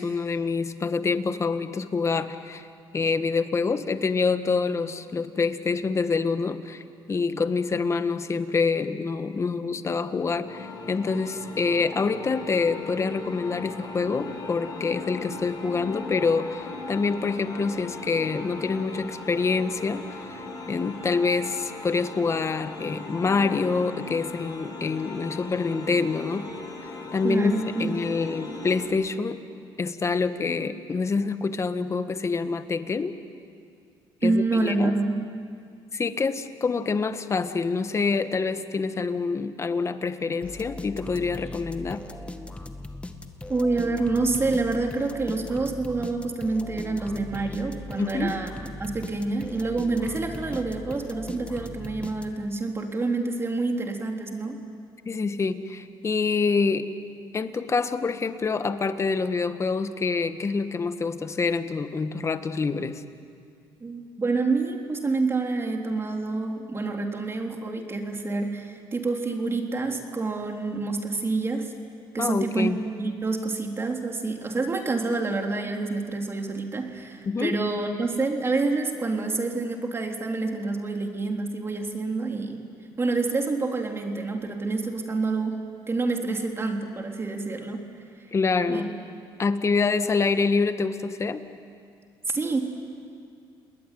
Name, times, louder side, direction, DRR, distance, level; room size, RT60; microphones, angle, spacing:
voice 1, 0.0-2.7 2.9-26.5 27.1-27.5 27.8-29.4 29.8-33.1 34.2-35.0 35.9-42.0 48.0-48.4 55.0-56.9 57.3-63.0 72.2-72.8 77.2-77.6 88.3-88.9 89.4-91.4, left 4 dB, 30° left, 10 dB, 1.6 m, -26 dB
sound 1, 10.5-28.9, left 3 dB, 45° left, 7.2 m, -38 dB
voice 2, 27.2-27.9 34.2-35.2 43.5-54.6 63.8-71.7 72.1-72.7 73.0-82.6 83.0-85.6 85.9-87.8 88.7-88.8 92.3-92.6, right 3 dB, 25° right, 3 dB, 3.7 m, -27 dB
sound 2, 40.4-52.6, left 2 dB, 15° left, 1.9 m, -39 dB
30.0 x 20.5 x 9.3 m, 2.3 s
cardioid pair, 90°, 9 cm